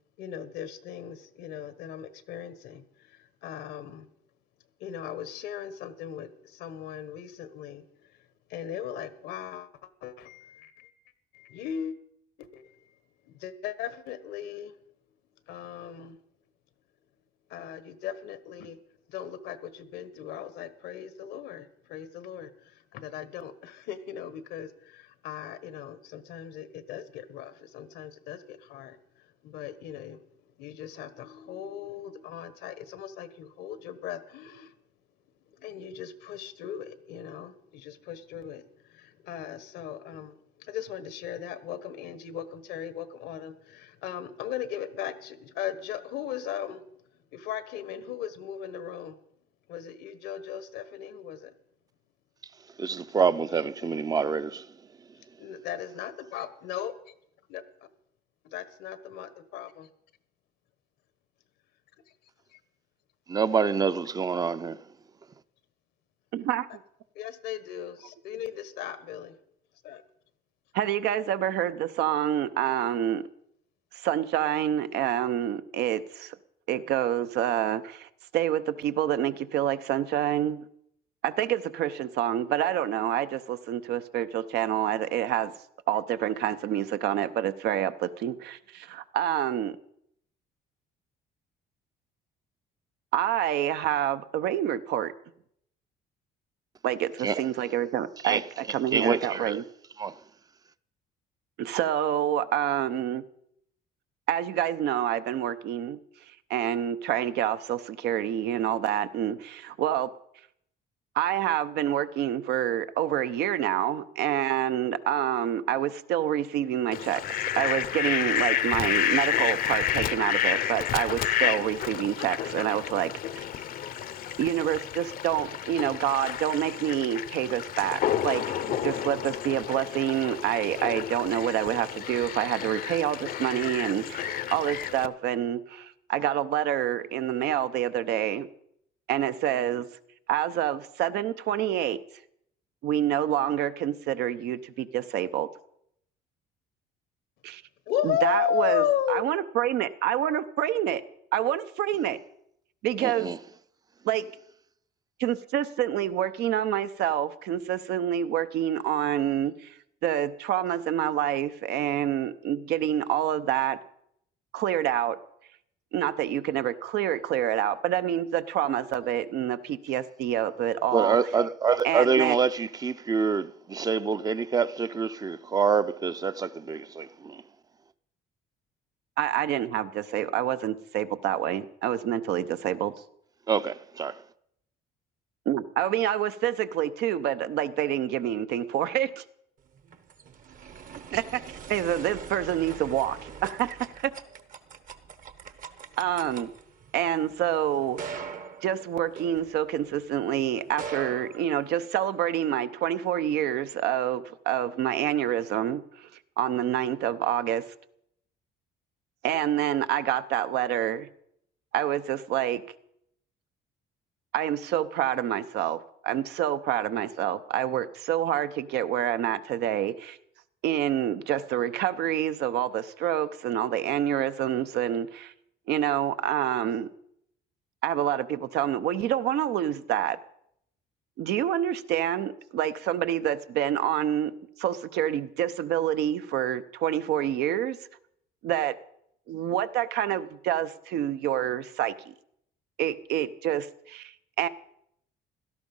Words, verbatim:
You know, there's things, you know, that I'm experiencing. Um, you know, I was sharing something with someone recently, and they were like, wow, you definitely, um, uh, you definitely don't look like what you've been through. I was like, praise the Lord, praise the Lord that I don't, you know, because I, you know, sometimes it, it does get rough and sometimes it does get hard, but, you know, you just have to hold on tight. It's almost like you hold your breath and you just push through it, you know, you just push through it. Uh, so um, I just wanted to share that. Welcome, Angie. Welcome, Terry. Welcome, Autumn. Um, I'm going to give it back to uh, jo- who was, um, before I came in, who was moving the room? Was it you, JoJo, Stephanie? Who was it? This is the problem with having too many moderators. N- That is not the problem. No, no, that's not the, mo- the problem. Nobody knows what's going on here. Yes, they do. You need to stop, Billy. Stop. Have you guys ever heard the song um, "Sunshine"? Um, it's it goes, uh, "Stay with the people that make you feel like sunshine." I think it's a Christian song, but I don't know. I just listen to a spiritual channel. I, it has all different kinds of music on it, but it's very uplifting. Um, I have a rain report. Like it just Can't, seems like every time I, can't, I can't, come in can't here, I wait to got hear it. rain. Come on. So, um, as you guys know, I've been working and trying to get off Social Security and all that. And well, I have been working for over a year now, and um, I was still receiving my checks. I was getting like my medical part taken out of it, but I was still receiving checks. And I was like, universe, just don't, you know, God, don't make me pay this back. Like, just let this be a blessing. I, I don't know what I would have to do if I had to repay all this money and all this stuff. And I got a letter in the mail the other day, and it says, as of seven twenty-eight, we no longer consider you to be disabled. That was, I want to frame it. I want to frame it. I want to frame it because, Mm-mm. like, consistently working on myself, consistently working on the traumas in my life and getting all of that cleared out. Not that you can ever clear it, clear it out, but I mean the traumas of it and the P T S D of it But all. are are, are they, are they And going to then, let you keep your disabled handicap stickers for your car? Because that's like the biggest thing for me. I, I didn't have disabled, I wasn't disabled that way. I was mentally disabled. Okay, sorry. I mean, I was physically too, but like they didn't give me anything for it. They said, this person needs to walk. um, and so just working so consistently after, you know, just celebrating my twenty-four years of, of my aneurysm on the ninth of August. And then I got that letter. I was just like, I am so proud of myself. I'm so proud of myself. I worked so hard to get where I'm at today in just the recoveries of all the strokes and all the aneurysms. And, you know, um, I have a lot of people telling me, well, you don't want to lose that. Do you understand, like somebody that's been on Social Security disability for twenty-four years, that what that kind of does to your psyche? It, it just, and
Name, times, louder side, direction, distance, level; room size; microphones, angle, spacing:
voice 1, 0.2-4.1 4.8-10.9 11.3-12.0 12.4-14.8 15.5-16.2 17.5-34.7 35.4-49.2 49.7-51.5 53.5-53.9 54.1-54.2 55.1-56.9 57.5-57.6 58.4-59.9 62.5-62.6 67.1-69.3 69.8-70.0 147.9-149.3, left 10 dB, 90° left, 1.3 m, -36 dB
voice 2, 52.8-54.7 63.3-64.8 97.2-97.4 98.2-98.4 98.9-99.6 100.0-100.1 153.0-153.4 170.9-177.4 183.5-184.2, right 6 dB, 20° right, 0.6 m, -26 dB
voice 3, 66.3-66.7 70.7-73.2 73.9-76.4 76.7-80.6 81.2-85.5 85.9-89.8 93.1-95.1 96.8-99.6 101.6-103.2 104.3-106.0 106.5-110.1 111.2-123.5 124.4-138.5 139.1-139.9 140.3-142.0 142.8-145.5 147.4-147.6 148.0-151.0 151.3-152.2 152.8-153.3 154.0-154.3 155.2-159.7 160.0-163.8 164.5-165.2 165.9-171.2 171.8-172.4 179.2-182.9 185.5-189.2 191.1-191.4 191.7-194.1 196.0-196.5 196.9-198.2 198.6-206.1 206.4-207.6 209.2-211.1 211.7-212.6 214.3-220.2 220.6-225.3 225.7-226.9 227.8-230.2 231.2-234.3 234.6-237.8 238.4-238.7 239.3-241.9 242.8-244.5, right 11 dB, 75° right, 0.8 m, -27 dB
Fowl, 116.9-135.1, left 11 dB, 55° left, 0.7 m, -30 dB
sound 1, 189.7-200.0 200.6-202.1, right 6 dB, 55° right, 1.2 m, -42 dB
17.0 x 12.5 x 5.5 m
cardioid pair, 110°, 17 cm